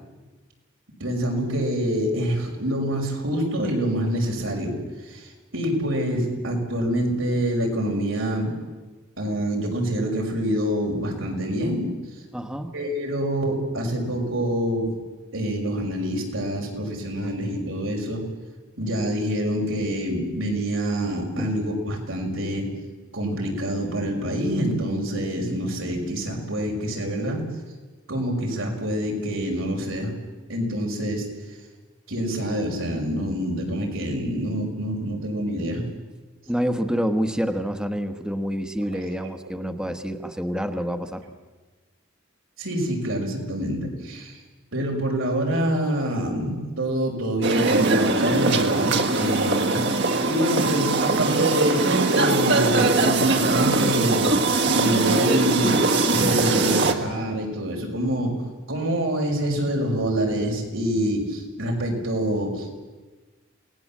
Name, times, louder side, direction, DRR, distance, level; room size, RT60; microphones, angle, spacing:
voice 1, 1.0-4.7 5.1-8.5 9.2-11.9 12.7-14.9 15.3-18.2 18.8-22.7 23.1-27.4 28.1-30.1 30.5-31.3 32.1-35.8 38.9-39.0 42.6-44.4 44.7-49.9 50.3-54.4 54.7-55.8 56.1-58.4 58.7-62.8, equal, 85° right, 1 dB, 5.8 m, -26 dB
voice 2, 12.3-12.7 21.4-21.5 36.5-41.2, equal, 5° right, 7 dB, 1.2 m, -27 dB
sound 1, 47.4-56.9, right 3 dB, 60° right, 2.0 m, -21 dB
28.0 x 19.5 x 7.4 m, 1.3 s
head